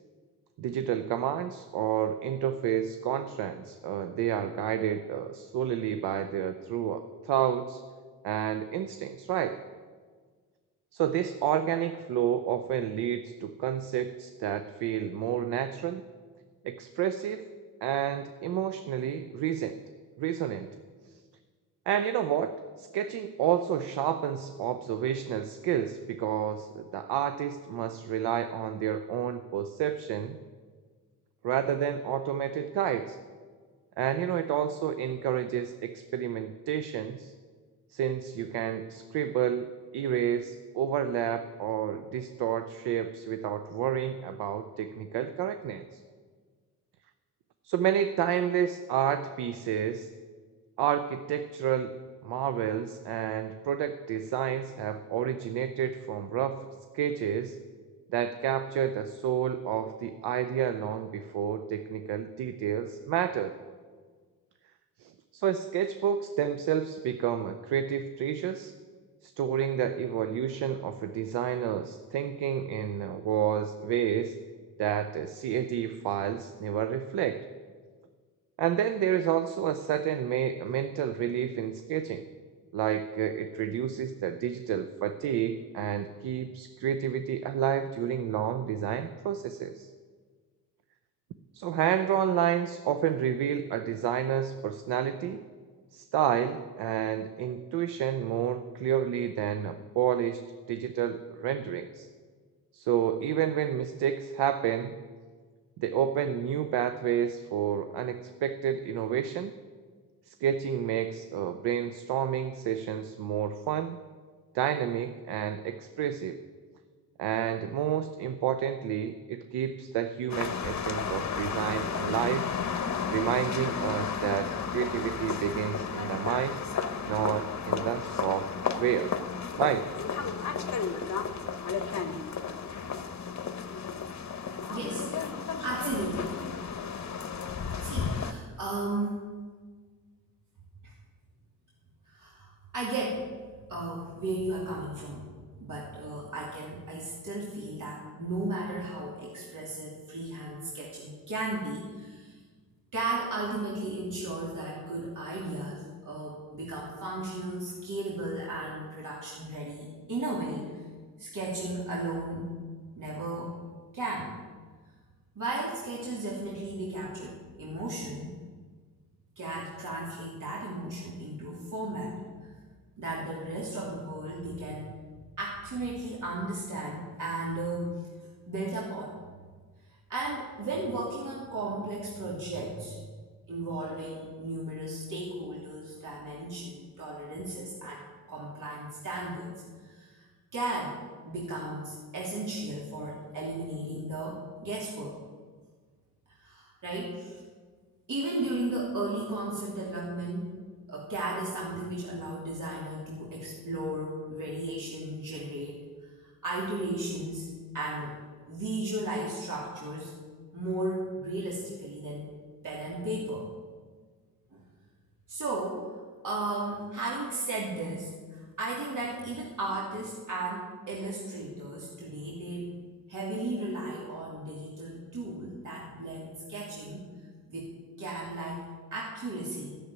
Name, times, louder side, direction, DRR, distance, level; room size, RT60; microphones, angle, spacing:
voice 1, 0.6-7.8 8.2-9.6 10.9-16.0 16.6-17.5 17.8-19.8 20.2-20.7 21.9-30.4 31.4-33.2 34.0-37.3 37.9-39.7 39.9-46.0 47.6-50.1 50.8-51.9 52.2-56.6 56.9-57.6 58.1-63.5 65.0-68.7 69.2-74.4 74.8-77.4 78.6-82.2 82.7-89.9 91.5-95.4 95.9-102.1 102.7-105.0 105.8-109.5 110.3-114.0 114.5-116.4 117.2-122.5 123.1-126.6 127.1-128.5 128.8-129.2 129.6-129.9, right 10 dB, 85° right, 11 dB, 0.7 m, -30 dB
sound 1, 120.3-138.3, left 6 dB, 45° left, 1.1 m, -33 dB
voice 2, 134.7-135.1 135.6-136.3 137.8-139.2 140.8-140.9 142.0-143.3 143.7-145.3 145.6-152.4 152.9-160.8 161.2-162.5 162.9-163.5 163.9-164.3 165.3-168.3 169.4-172.5 173.0-174.9 175.4-178.1 178.5-179.1 179.9-183.1 183.5-191.0 191.2-195.2 196.3-197.4 198.1-200.6 200.9-208.2 208.5-210.1 210.5-212.3 212.6-213.5 214.5-214.6 215.3-215.9 216.2-222.7 223.1-227.0 227.5-227.7 228.0-229.8, right 2 dB, 50° right, -4 dB, 2.9 m, -35 dB
13.0 x 7.3 x 9.7 m, 1.5 s
cardioid pair, 70°, 39 cm